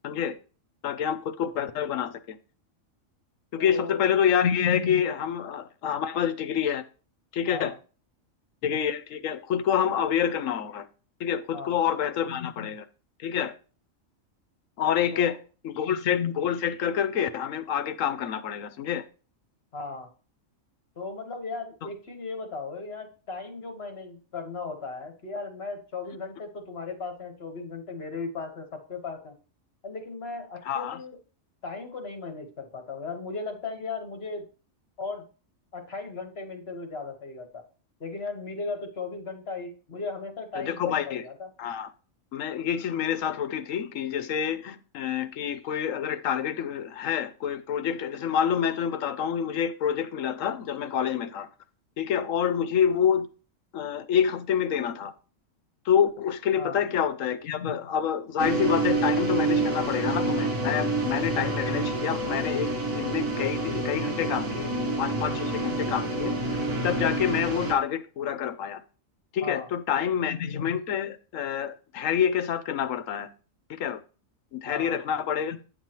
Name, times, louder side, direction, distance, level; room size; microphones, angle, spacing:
voice 1, 0.0-0.3 0.8-2.4 3.5-6.8 7.3-7.7 8.6-10.9 11.2-12.8 13.2-13.5 14.8-15.4 15.6-19.0 30.6-31.0 40.6-41.2 41.6-41.9 42.3-51.5 52.0-53.3 53.7-55.1 55.8-66.3 66.8-68.8 69.3-73.3 73.7-74.0 74.5-75.6, left 8 dB, 80° left, 1.1 m, -27 dB
voice 2, 3.6-4.0 7.5-7.8 11.5-11.8 15.1-15.3 19.7-20.1 20.9-29.4 29.8-31.2 31.6-34.5 35.0-35.2 35.7-37.6 38.0-41.5 56.6-56.8 69.4-69.7 74.6-75.0, left 4 dB, 50° left, 1.6 m, -37 dB
sound 1, 58.4-67.7, right 2 dB, 85° right, 1.8 m, -28 dB
8.6 x 7.1 x 3.0 m
omnidirectional pair, 1.4 m